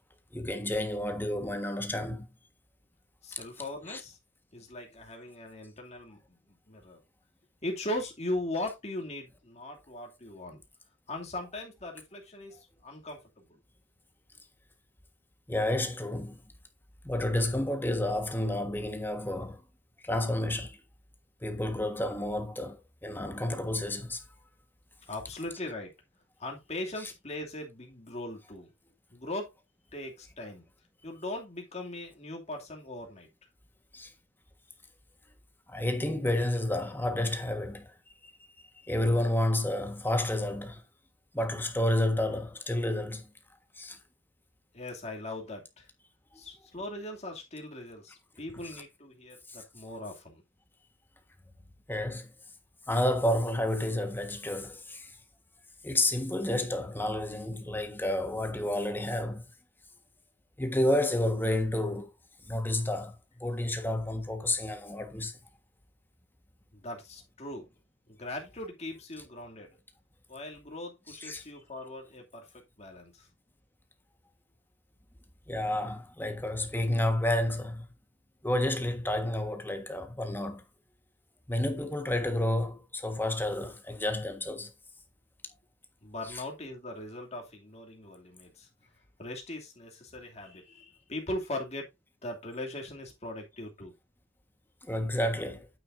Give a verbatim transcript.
You can change what you might understand. Self awareness is like having an internal m- mirror. It shows you what you need, not what you want. And sometimes the reflection is uncomfortable. Yeah, it's true. But discomfort is often the beginning of uh, transformation. People grow the most in uncomfortable seasons. Absolutely right. And patience plays a big role too. Growth takes time. You don't become a new person overnight. I think patience is the hardest habit. Everyone wants a fast result, but slow result are still results. Yes, I love that. S- Slow results are still results. People need to hear that more often. Yes. Another powerful habit is a gratitude. It's simple, just acknowledging like uh, what you already have. It rewards your brain to notice the good instead of on focusing on what missing. That's true. Gratitude keeps you grounded, while growth pushes you forward a perfect balance. Yeah, like uh, speaking of balance, uh, we were just like talking about like uh, burnout. Many people try to grow so fast as uh, exhaust themselves. Burnout is the result of ignoring your limits. Rest is necessary habit. People forget that relaxation is productive too. Exactly.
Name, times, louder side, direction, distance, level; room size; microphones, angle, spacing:
voice 1, 0.3-2.3 3.9-4.0 15.5-16.4 17.0-19.6 20.0-20.8 21.4-24.2 33.9-34.1 35.7-37.9 38.9-40.8 41.3-43.3 43.8-44.0 49.5-49.6 51.9-52.3 52.9-55.1 55.8-59.4 60.6-62.1 62.4-65.3 71.2-71.4 75.5-77.8 78.4-80.6 81.5-84.7 86.3-86.4 94.9-95.7, left 1 dB, 10° left, 1.4 m, -30 dB
voice 2, 3.2-4.2 4.5-7.0 7.6-10.6 11.1-13.6 25.1-25.9 26.4-28.7 29.1-29.5 29.9-30.6 31.0-33.3 44.7-45.9 46.3-50.4 66.7-67.7 68.2-69.7 70.3-72.5 72.8-73.3 86.0-88.7 89.2-91.9 92.2-93.9, left 1 dB, 35° left, 2.6 m, -39 dB
9.2 x 8.1 x 2.6 m
head